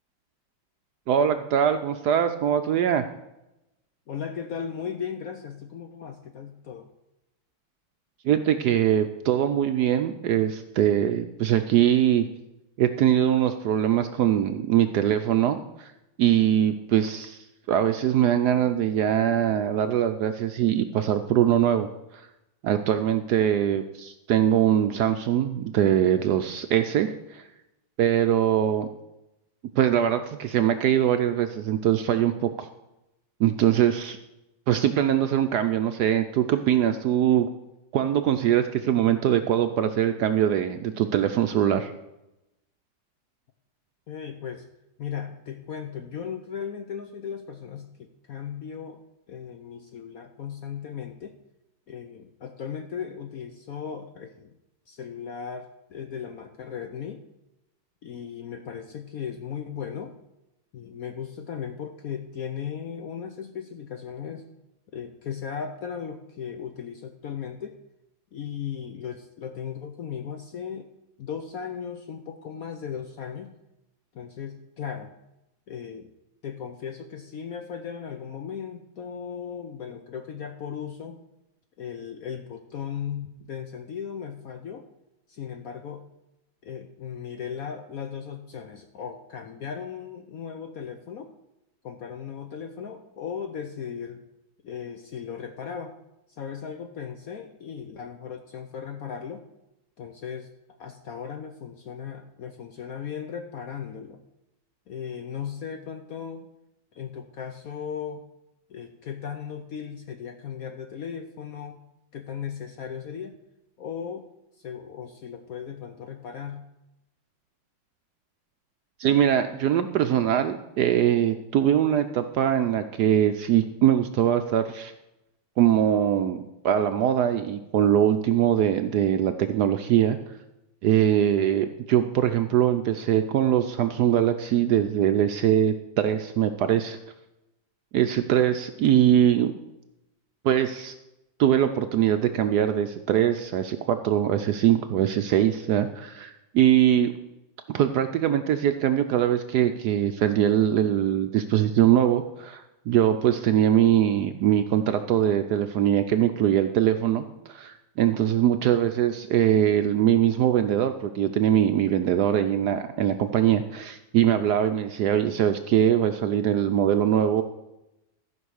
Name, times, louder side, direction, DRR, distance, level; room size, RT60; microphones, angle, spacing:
voice 1, 1.1-3.0 8.2-12.3 12.8-15.9 16.2-17.4 17.7-21.9 22.6-27.4 28.0-28.9 29.8-32.7 33.4-34.2 34.7-37.5 37.9-41.9 119.0-124.9 125.6-130.2 130.8-137.0 137.9-139.5 140.4-140.9 141.4-147.1 147.7-167.4, right 10 dB, 70° right, 8 dB, 1.0 m, -22 dB
voice 2, 4.1-6.9 44.1-44.7 45.0-49.0 49.3-51.3 51.9-54.5 54.9-57.2 58.0-60.1 60.7-64.4 64.9-67.7 68.3-70.9 71.2-73.5 74.1-75.1 75.7-76.1 76.4-81.2 81.8-84.9 85.3-86.0 86.6-91.3 91.8-94.2 94.6-96.0 96.3-99.4 100.0-100.5 100.8-104.2 104.9-106.5 106.9-108.2 108.7-111.8 112.1-113.3 113.8-114.3 114.6-116.6, left 7 dB, 65° left, 6 dB, 0.9 m, -36 dB
13.5 x 5.4 x 6.3 m, 0.91 s
omnidirectional pair, 2.2 m